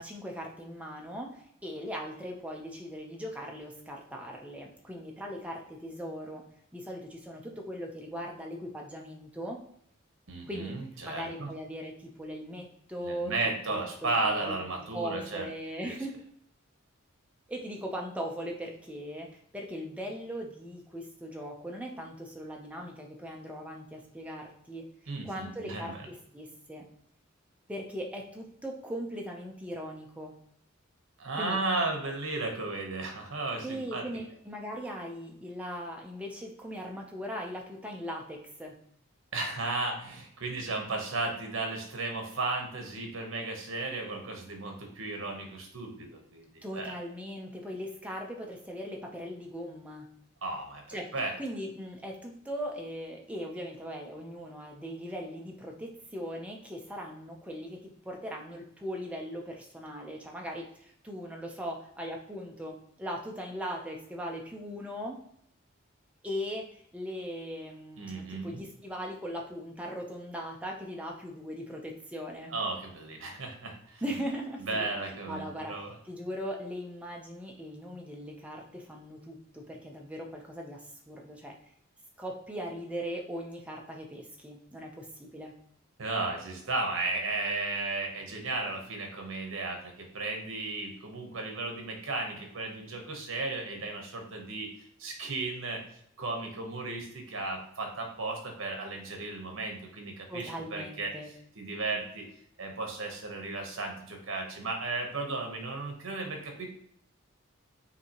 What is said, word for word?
cinque carte in mano e le altre puoi decidere di giocarle o scartarle. Quindi tra le carte tesoro di solito ci sono tutto quello che riguarda l'equipaggiamento, quindi mm-hmm, certo. magari puoi avere tipo l'elmetto, l'elmetto, la spada, l'armatura, certo. E ti dico pantofole perché? Perché il bello di questo gioco non è tanto solo la dinamica, che poi andrò avanti a spiegarti, mm, quanto le carte stesse, perché è tutto completamente ironico. Ah, bellina come idea. Oh, sì, quindi magari hai la, invece come armatura hai la tuta in latex. Ah, quindi siamo passati dall'estremo fantasy per mega serio a qualcosa di molto più ironico, stupido. Totalmente, poi le scarpe potresti avere le paperelle di gomma. Oh, ma è cioè, perfetto. Quindi mh, è tutto eh, e ovviamente vabbè, ognuno ha dei livelli di protezione che saranno quelli che ti porteranno il tuo livello personale. Cioè magari tu, non lo so, hai appunto la tuta in latex che vale più uno e le mm-hmm. tipo gli stivali con la punta arrotondata che ti dà più due di protezione. Oh, che bellina. Bella, che allora, guarda, ti giuro, le immagini e i nomi delle carte fanno tutto, perché è davvero qualcosa di assurdo, cioè scoppi a ridere ogni carta che peschi, non è possibile. No, ci sta, ma è, è, è geniale alla fine come idea, perché prendi comunque a livello di meccaniche quelle di un gioco serio e dai una sorta di skin comica umoristica fatta apposta per alleggerire il momento, quindi capisco Totalmente. Perché ti diverti, eh, possa essere rilassante giocarci. Ma eh, perdonami, non credo di aver capito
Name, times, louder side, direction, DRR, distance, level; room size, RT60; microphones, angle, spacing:
voice 1, 0.0-6.4 6.7-9.6 10.5-10.7 11.0-16.2 17.5-24.8 25.2-26.9 27.7-30.3 31.3-31.6 33.6-38.8 46.6-50.1 50.9-65.2 66.2-72.5 74.0-81.6 82.2-85.5 100.3-101.3, equal, 5° right, 0 dB, 0.6 m, -39 dB
voice 2, 10.3-11.5 13.0-15.4 15.8-16.0 25.1-26.1 31.2-34.1 39.3-46.9 50.4-51.3 68.0-68.6 72.5-74.0 74.6-76.0 86.0-94.7 95.0-95.8 96.2-101.1 101.5-102.3 102.6-106.7, right 3 dB, 70° right, 3 dB, 1.0 m, -34 dB
5.8 x 2.8 x 2.9 m, 0.70 s
head